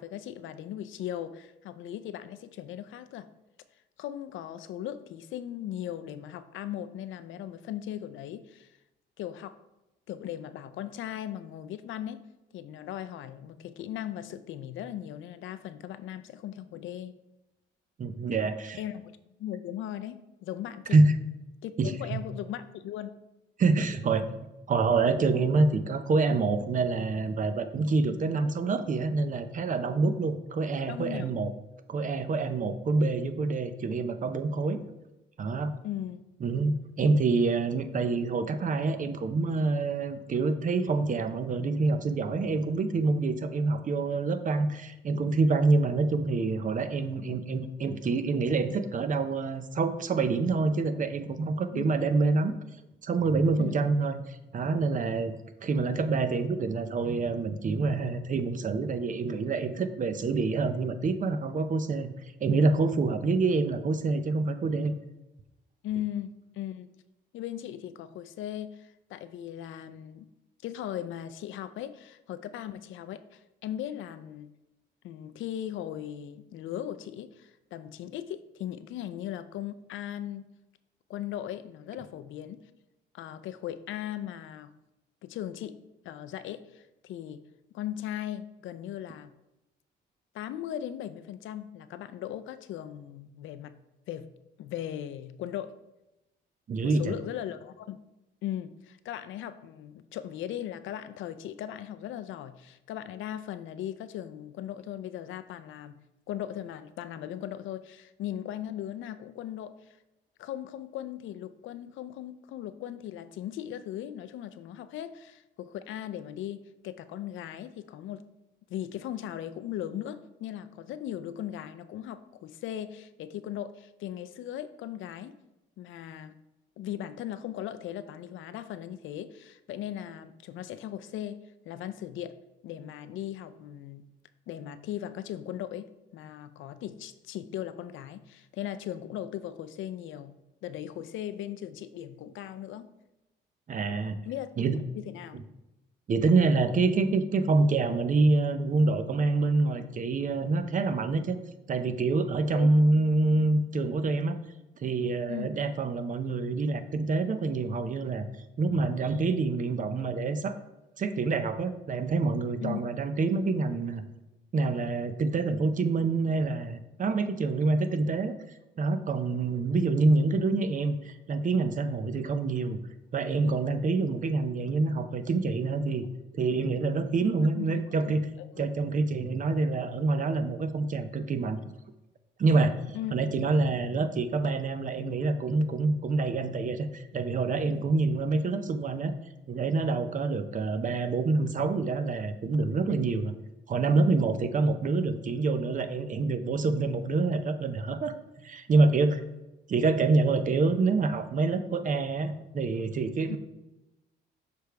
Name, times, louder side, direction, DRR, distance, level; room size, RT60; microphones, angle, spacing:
voice 1, 0.0-3.3 4.0-8.8 9.2-9.6 10.1-12.3 12.5-17.2 18.8-21.0 21.6-23.2 30.9-31.3 35.8-36.2 51.7-51.9 53.6-53.8 65.8-66.9 67.3-70.3 70.6-74.5 75.0-80.4 81.1-82.6 83.1-84.7 85.2-85.8 86.0-87.4 87.7-89.3 90.3-93.7 94.1-94.3 94.6-95.8 96.8-98.0 98.4-106.0 106.3-110.0 110.4-118.2 118.7-125.4 125.8-126.3 126.8-132.3 132.6-134.0 134.5-140.4 140.6-142.9 144.2-144.5 144.9-145.4 152.5-152.7 155.3-155.6 162.6-162.8 177.4-178.1 178.4-178.7 182.9-183.1 203.3-203.4, left 11 dB, 80° left, 12 dB, 0.5 m, -38 dB
voice 2, 18.0-18.8 20.9-21.1 21.8-22.2 23.6-24.2 24.7-31.5 31.9-34.8 35.4-35.7 36.4-52.5 53.0-62.1 62.4-64.9 96.7-97.1 143.7-144.2 144.6-144.8 146.1-151.4 151.7-154.4 154.8-158.3 158.6-160.5 161.0-164.0 164.5-168.3 168.8-172.8 173.1-176.1 176.3-178.3 178.6-181.7 182.4-189.1 189.5-193.3 193.7-198.1 198.4-199.2 199.7-203.4, right 3 dB, 40° right, 10 dB, 0.6 m, -26 dB
6.7 x 3.4 x 4.6 m, 0.96 s
cardioid pair, 90°, 20 cm